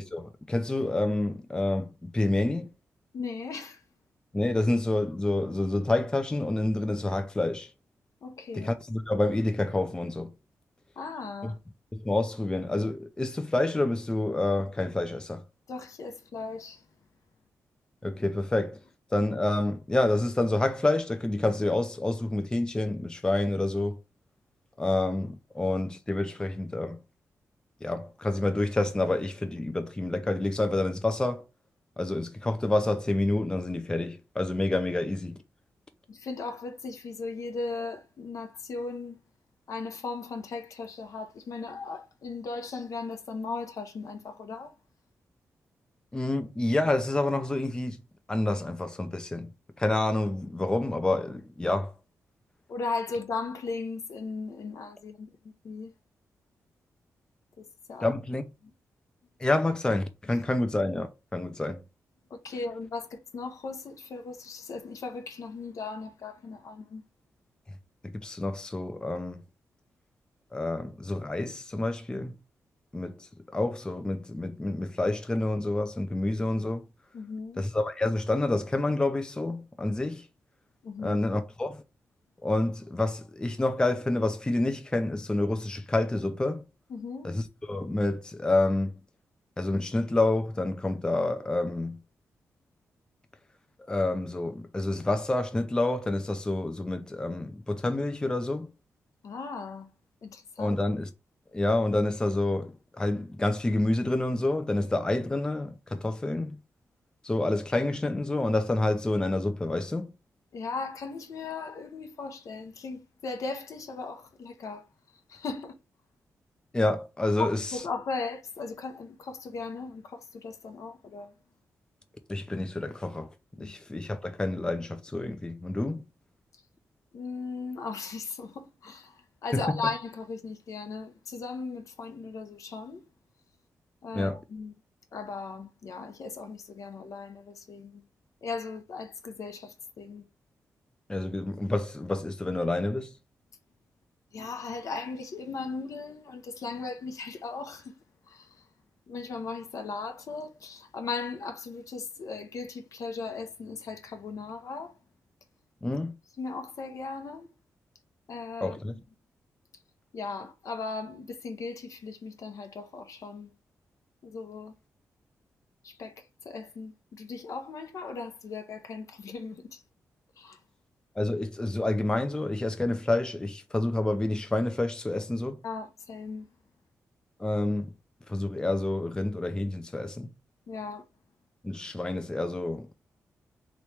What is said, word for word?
So. Kennst du ähm, äh, Pelmeni? Nee. Nee, das sind so, so, so, so Teigtaschen und innen drin ist so Hackfleisch. Die Okay. kannst du sogar beim Edeka kaufen und so. Muss Ah, muss mal ausprobieren. Also, isst du Fleisch oder bist du äh, kein Fleischesser? doch, ich esse Fleisch. Okay, perfekt. Dann, ähm, ja, das ist dann so Hackfleisch, da- die kannst du dir aus, aussuchen mit Hähnchen, mit Schwein oder so. Ähm, und dementsprechend, ähm, ja, kannst du mal durchtesten, aber ich finde die übertrieben lecker. Die legst du einfach dann ins Wasser, also ins gekochte Wasser, zehn Minuten, dann sind die fertig. Also mega, mega easy. Ich finde auch witzig, wie so jede Nation eine Form von Teigtasche hat. Ich meine, in Deutschland wären das dann Maultaschen einfach, oder? Mm, ja, es ist aber noch so irgendwie anders einfach so ein bisschen. Keine Ahnung warum, aber äh, ja. Oder halt so Dumplings in, in Asien irgendwie. Das ist ja auch. Dumpling? Ja, mag sein. Kann, kann gut sein, ja. Kann gut sein. Okay, und was gibt's noch Russisch für russisches Essen? Ich war wirklich noch nie da und habe gar keine Ahnung. Da gibt es noch so, ähm, äh, so Reis zum Beispiel. Mit, auch so mit, mit, mit, mit Fleisch drin und sowas und Gemüse und so. Mhm. Das ist aber eher so Standard, das kennt man, glaube ich, so an sich. Äh, Mhm. nennt man Plov. Und was ich noch geil finde, was viele nicht kennen, ist so eine russische kalte Suppe. Mhm. Das ist so mit, ähm, also mit Schnittlauch, dann kommt da ähm, ähm, so, also das Wasser, Schnittlauch, dann ist das so, so mit ähm, Buttermilch oder so. Ah, Und interessant. dann ist, ja, und dann ist da so halt ganz viel Gemüse drin und so. Dann ist da Ei drin, Kartoffeln, so alles klein geschnitten so und das dann halt so in einer Suppe, weißt du? Ja, kann ich mir irgendwie vorstellen. Klingt sehr deftig, aber auch lecker. Ja, also Kochst du das ist, auch selbst? Also kann, kochst du gerne und kochst du das dann auch, oder? ich bin nicht so der Kocher. Ich, ich habe da keine Leidenschaft zu irgendwie. Und du? Hm, auch nicht so. Also alleine koche ich nicht gerne. Zusammen mit Freunden oder so schon. Ja. Ähm, aber ja, ich esse auch nicht so gerne alleine, deswegen eher so als Gesellschaftsding. Also, und was, was isst du, wenn du alleine bist? Ja, halt eigentlich immer Nudeln und das langweilt mich halt auch. Manchmal mache ich Salate. Aber mein absolutes äh, Guilty Pleasure Essen ist halt Carbonara. Hm? Ich mir auch sehr gerne. Äh, Auch nicht? ja, aber ein bisschen guilty fühle ich mich dann halt doch auch schon, so Speck zu essen. Du dich auch manchmal oder hast du da gar kein Problem mit? Also, ich, also so allgemein so, ich esse gerne Fleisch, ich versuche aber wenig Schweinefleisch zu essen so. Ja, same. Ähm, versuche eher so Rind oder Hähnchen zu essen. Ja, Und Schwein ist eher so,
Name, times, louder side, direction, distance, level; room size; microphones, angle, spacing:
voice 1, 0.0-2.7 4.3-7.7 8.5-10.3 11.4-11.5 11.9-15.4 18.0-18.8 19.1-24.0 24.8-27.0 27.8-31.4 32.0-35.4 46.1-48.0 48.3-49.5 49.8-51.9 58.0-58.4 59.4-61.8 68.0-69.4 70.5-72.4 72.9-76.8 77.6-80.3 81.0-81.8 82.4-86.6 87.2-89.0 89.6-92.0 93.9-98.7 100.6-101.1 101.5-106.6 107.2-110.1 116.7-117.7 122.3-123.3 123.6-126.0 129.5-129.8 134.1-134.4 141.1-143.1 155.8-156.1 158.6-159.0 171.2-175.6 177.4-177.9 178.3-180.3 181.6-182.9, left 2 dB, 15° left, 0.4 m, -28 dB
voice 2, 3.1-3.8 8.2-8.7 11.0-11.6 15.7-16.8 36.1-39.2 39.7-44.7 52.7-55.3 55.6-55.9 57.6-58.1 62.3-67.0 77.1-77.6 80.8-81.2 86.9-87.3 99.2-99.9 100.2-100.8 110.5-114.8 115.3-115.7 117.4-121.3 123.6-123.7 127.1-133.0 134.0-134.7 135.1-138.0 138.4-140.2 144.3-147.9 148.3-148.6 149.1-154.9 156.4-157.5 158.3-158.9 160.1-163.5 164.2-164.7 165.8-169.8 170.4-170.6 175.6-176.5 180.7-181.0, left 4 dB, 65° left, 0.7 m, -37 dB
3.0 x 3.0 x 3.2 m
cardioid pair, 85°, 6 cm